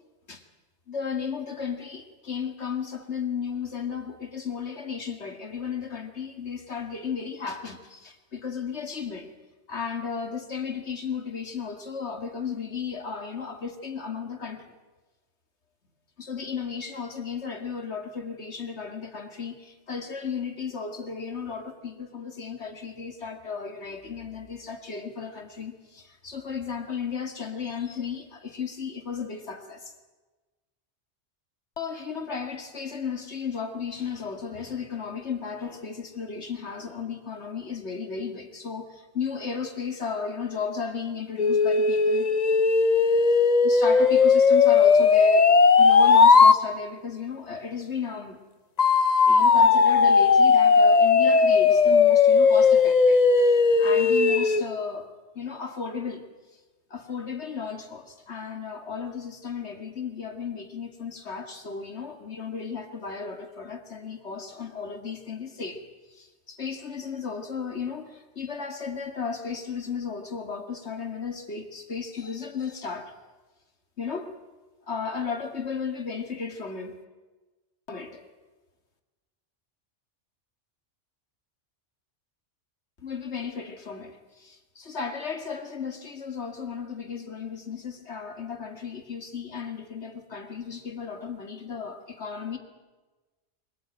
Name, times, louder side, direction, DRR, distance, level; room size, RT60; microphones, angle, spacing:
voice 1, 0.9-9.3 9.7-14.7 16.2-29.9 31.8-42.3 43.6-48.4 49.3-56.3 56.9-65.8 66.1-73.1 74.0-74.3 74.9-77.0 77.9-78.3 83.0-92.6, left 6 dB, 65° left, 6 dB, 2.4 m, -34 dB
sound 1, 41.4-46.6 48.8-54.6, left 5 dB, 40° left, 0.9 m, -18 dB
24.0 x 17.5 x 9.1 m, 1.2 s
omnidirectional pair, 1.2 m